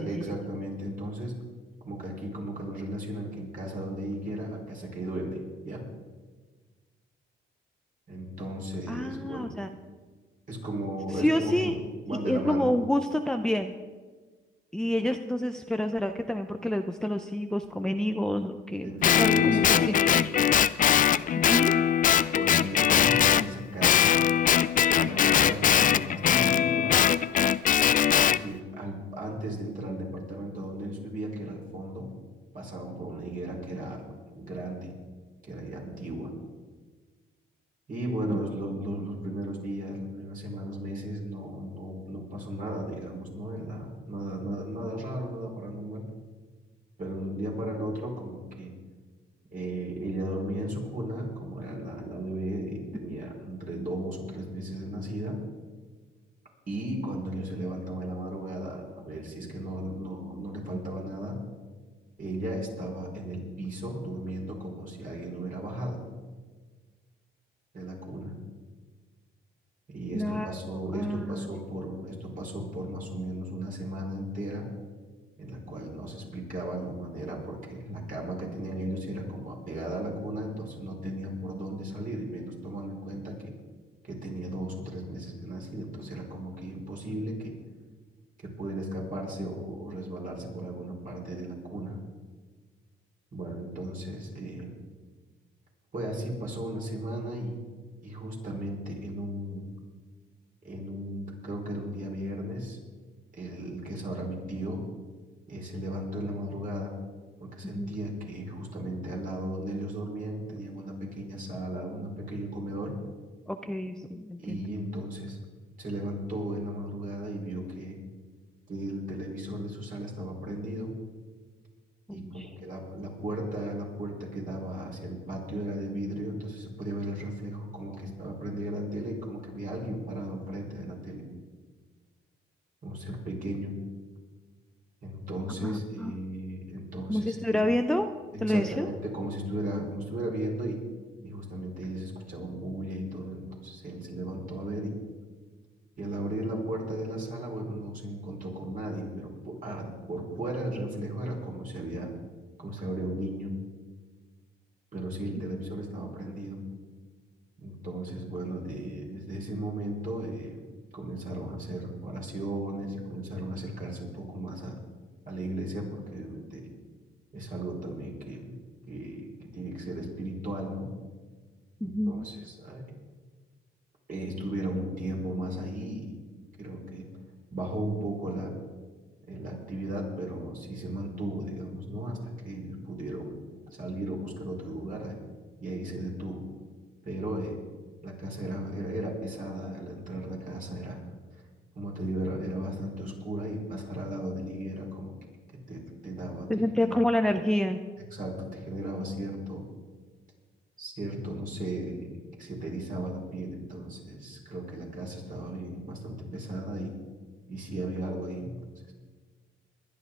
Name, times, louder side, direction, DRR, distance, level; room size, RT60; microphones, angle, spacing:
voice 1, 0.0-1.4 1.8-5.8 8.1-9.5 10.5-11.7 12.0-12.7 18.8-20.4 22.3-24.2 24.9-27.0 28.1-32.1 32.5-34.0 34.3-34.9 35.4-36.3 37.9-46.1 47.0-48.7 49.5-55.4 56.7-61.4 62.2-66.0 67.7-68.4 69.9-74.7 75.4-83.5 84.0-87.5 88.4-92.0 93.3-94.7 95.9-97.6 98.0-99.7 100.6-102.8 103.3-104.8 105.5-106.9 107.4-113.0 114.4-115.4 115.8-118.0 118.7-120.9 122.1-131.2 132.8-133.7 135.0-137.3 138.3-140.8 141.2-145.0 146.0-152.1 152.6-153.5 154.9-156.6 157.6-160.7 160.9-164.7 165.2-166.7 167.3-168.5 168.9-170.9 171.8-172.8 174.1-176.2 176.6-177.1 177.5-178.5 179.3-185.2 185.6-186.4 187.0-187.6 188.0-191.0 191.3-191.4 191.7-195.1 195.7-196.5 196.9-197.0 198.1-199.7 200.8-206.9 207.5-208.5 208.9-209.0, right 1 dB, 45° right, -1 dB, 4.6 m, -35 dB
voice 2, 8.9-9.7 11.1-11.7 12.1-13.8 14.7-19.9 21.4-21.7 38.3-38.4 70.1-70.5 70.9-71.6 107.6-107.9 113.5-114.6 122.1-122.5 135.6-136.1 137.1-138.1 138.4-138.9 171.8-172.3 196.5-197.8, left 1 dB, 5° left, 6 dB, 0.6 m, -28 dB
Guitar, 19.0-23.5 23.8-28.4, left 9 dB, 45° left, 0.4 m, -21 dB
22.0 x 11.0 x 3.8 m, 1.4 s
cardioid pair, 90°, 20 cm